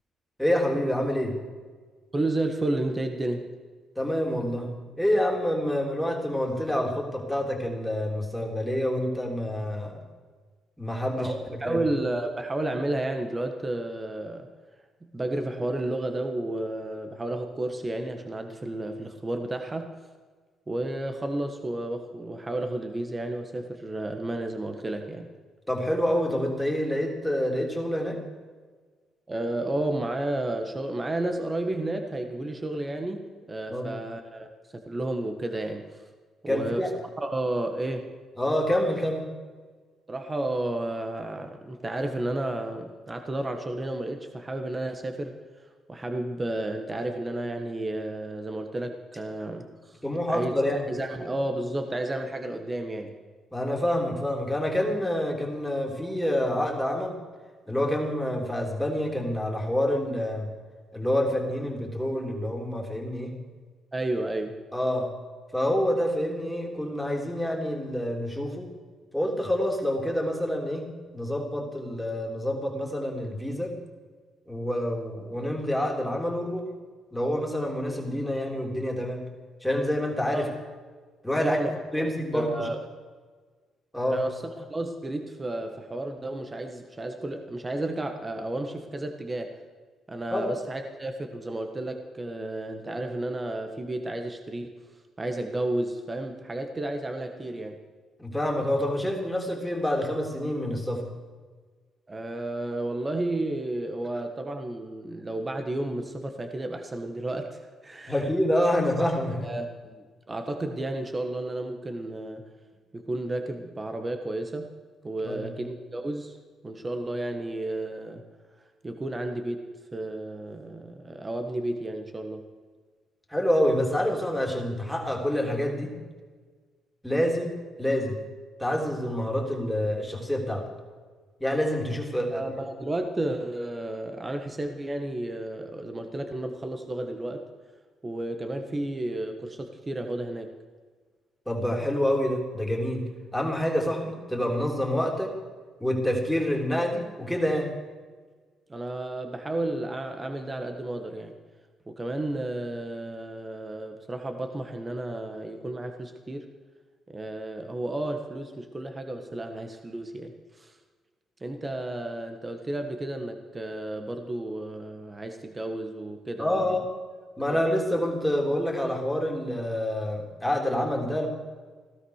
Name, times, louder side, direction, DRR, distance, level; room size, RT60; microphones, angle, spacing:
voice 1, 0.4-1.3 3.9-10.0 10.8-11.3 11.6-11.8 25.7-28.2 33.7-33.9 36.5-36.9 38.4-39.3 50.0-50.9 53.5-57.2 57.7-60.5 60.9-63.3 64.7-65.1 65.5-68.7 69.1-70.8 71.1-73.7 74.5-76.7 77.1-79.2 79.6-80.5 81.2-81.6 81.9-82.7 83.9-84.2 90.3-90.5 98.2-101.1 108.0-109.5 115.2-115.5 123.3-125.9 127.0-127.5 127.8-128.2 128.6-130.6 131.4-132.6 141.5-143.0 143.3-145.3 145.8-147.7 166.4-166.8 167.4-171.3, left 1 dB, 5° left, 0 dB, 3.3 m, -27 dB
voice 2, 2.1-3.5 11.2-11.3 11.6-14.5 15.0-20.0 20.7-25.3 29.3-36.0 36.4-36.9 37.2-38.1 40.1-50.0 50.3-50.5 50.9-53.2 63.9-64.6 80.3-80.4 81.4-82.8 84.1-89.6 90.1-94.7 95.2-97.8 102.1-108.3 109.4-112.5 112.9-114.7 115.0-116.4 116.6-118.2 118.8-122.5 132.3-137.5 138.0-140.6 148.7-151.4 151.9-156.5 157.1-160.8 161.4-166.8 167.5-167.6, right 1 dB, 25° right, 5 dB, 1.5 m, -32 dB
17.0 x 12.5 x 6.6 m, 1.4 s
cardioid pair, 90°, 0 cm